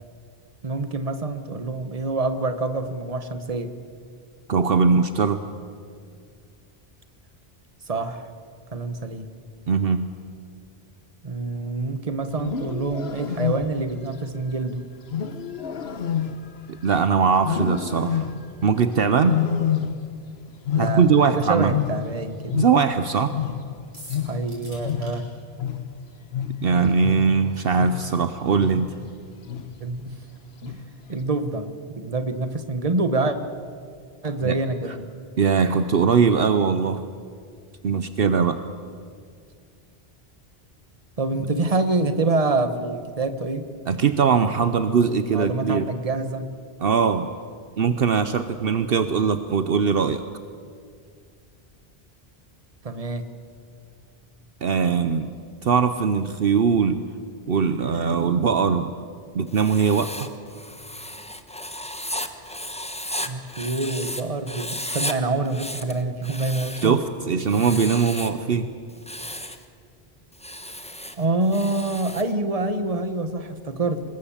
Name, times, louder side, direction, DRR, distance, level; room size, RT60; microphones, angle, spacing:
voice 1, 0.6-3.7 7.8-8.3 8.7-9.3 11.2-14.8 20.7-22.6 24.2-25.3 29.8-30.1 30.7-30.8 31.1-33.4 34.2-35.1 41.2-43.7 45.3-46.5 52.8-53.3 63.2-67.0 67.6-67.9 71.2-74.0, right 3 dB, 35° right, 10 dB, 1.3 m, -26 dB
voice 2, 4.5-5.4 9.7-10.1 16.8-18.3 18.6-19.4 20.8-21.8 22.5-23.3 26.6-28.9 34.4-34.6 35.4-37.0 37.8-38.6 43.9-45.8 46.8-47.3 47.8-50.2 54.6-55.3 55.6-57.0 57.5-58.9 59.3-60.1 66.8-68.7, right 6 dB, 65° right, 10 dB, 1.0 m, -21 dB
Wild animals, 12.3-14.0 15.1-17.0 17.4-18.6 19.2-20.3 20.5-23.1 23.3-28.2 28.6-29.0 29.5-29.9 30.6-31.1, left 8 dB, 75° left, 1.3 m, -28 dB
sound 1, 23.9-25.2, right 1 dB, 85° right, 6.4 m, -43 dB
Writing, 59.5-64.2 64.5-65.1 65.5-67.0 67.4-68.4 68.9-69.6 70.3-72.3, left 1 dB, 5° left, 1.1 m, -34 dB
25.5 x 21.0 x 7.3 m, 2.2 s
omnidirectional pair, 1.1 m